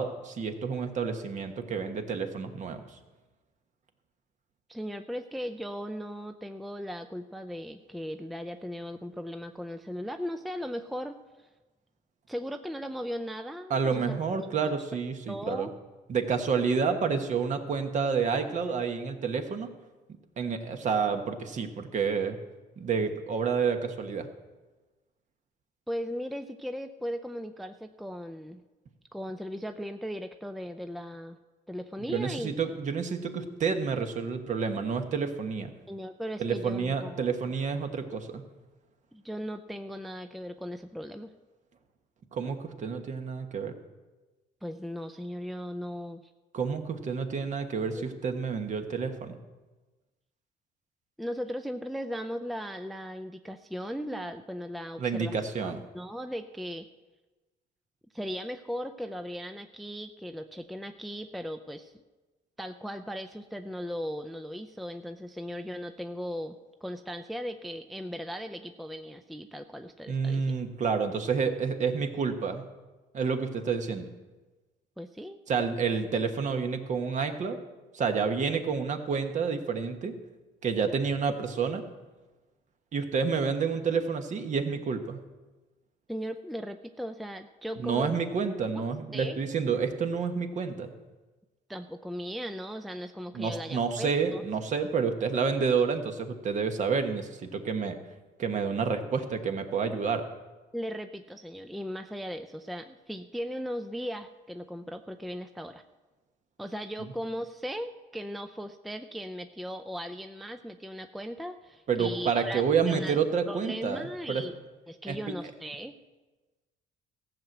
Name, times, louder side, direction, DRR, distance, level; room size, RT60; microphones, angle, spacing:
voice 1, 0.0-2.8 13.7-15.7 16.1-19.7 20.4-22.4 22.8-24.3 32.1-35.7 36.4-38.4 42.3-43.7 46.5-49.3 55.0-55.8 70.1-72.6 73.1-74.1 75.5-77.6 77.9-80.1 80.6-81.8 82.9-85.2 87.8-90.9 93.3-98.0 98.4-100.2 111.9-114.4 115.1-115.2, right 5 dB, 45° right, 6 dB, 1.3 m, -29 dB
voice 2, 4.7-11.2 12.3-14.1 14.4-14.7 15.3-15.7 25.9-28.6 29.1-31.4 31.7-32.5 35.9-37.3 39.1-41.3 44.6-46.2 48.0-48.1 51.2-56.9 58.1-61.9 62.6-66.6 66.8-70.5 75.0-75.4 86.1-88.1 88.8-88.9 89.1-89.4 91.7-94.4 100.7-105.8 106.6-113.2 113.5-114.5 114.9-116.0, equal, ahead, 8 dB, 0.4 m, -37 dB
14.5 x 6.2 x 7.9 m, 1.2 s
cardioid pair, 110°, 17 cm